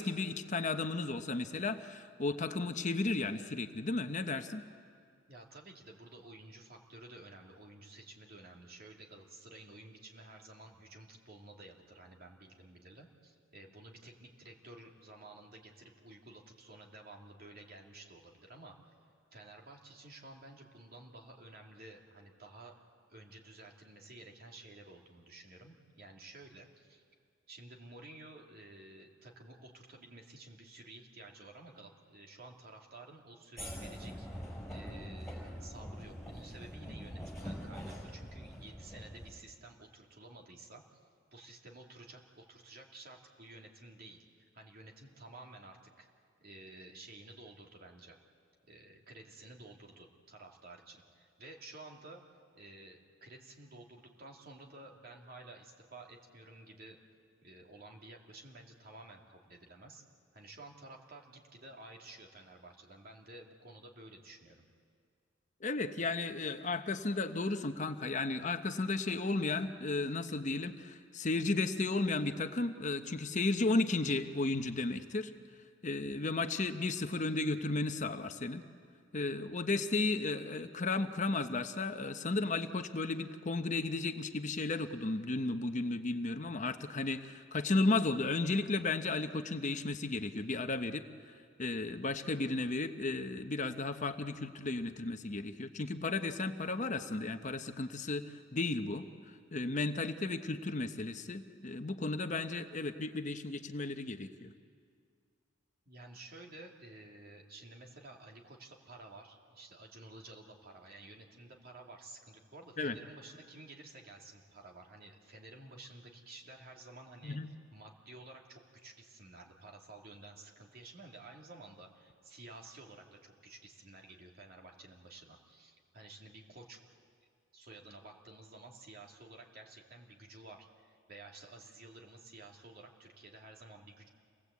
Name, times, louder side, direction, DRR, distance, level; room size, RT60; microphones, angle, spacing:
voice 1, 0.0-4.6 65.6-75.3 75.8-78.6 79.1-91.0 91.6-99.0 99.5-104.5 112.8-113.0 117.2-117.5, left 3 dB, 40° left, 8 dB, 0.8 m, -34 dB
voice 2, 5.3-18.8 19.3-22.8 23.1-27.0 27.5-34.3 34.7-41.0 41.3-46.1 46.4-48.2 48.7-52.2 52.5-57.0 57.4-60.0 60.3-64.7 105.9-126.8 127.5-134.1, right 2 dB, 50° right, 0 dB, 2.6 m, -53 dB
sound 1, 33.6-39.3, equal, ahead, 5.2 m, -44 dB
28.0 x 19.5 x 8.3 m, 2.2 s
head